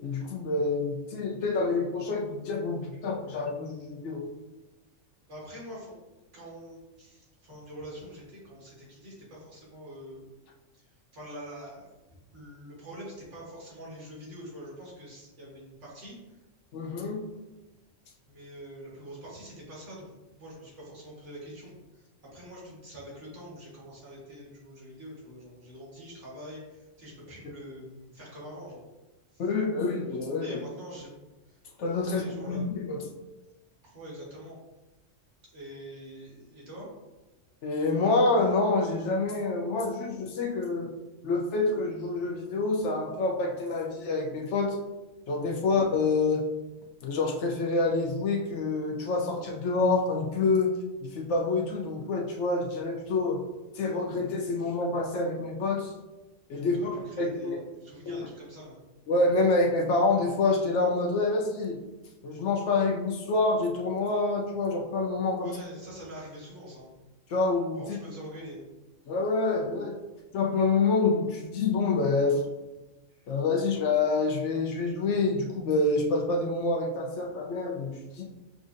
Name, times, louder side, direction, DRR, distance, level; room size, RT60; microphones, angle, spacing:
voice 1, 0.0-4.3 16.7-17.2 29.4-30.6 31.8-33.0 37.6-40.9 41.2-44.8 45.3-46.4 47.0-50.8 51.0-53.4 53.7-55.9 56.5-57.6 58.1-58.3 59.1-61.8 62.2-65.6 67.3-68.0 69.1-70.0 70.3-72.4 73.3-78.2, left 3 dB, 70° left, 0 dB, 0.9 m, -27 dB
voice 2, 5.3-6.0 6.3-10.2 11.1-16.2 18.3-20.1 20.4-21.8 22.3-28.8 29.3-29.4 30.4-31.2 32.0-32.6 33.8-34.6 35.5-36.9 45.6-45.7 56.8-58.8 65.4-66.9 67.8-68.6, equal, 70° right, -5 dB, 1.8 m, -45 dB
6.0 x 2.6 x 2.5 m, 1.1 s
omnidirectional pair, 1.3 m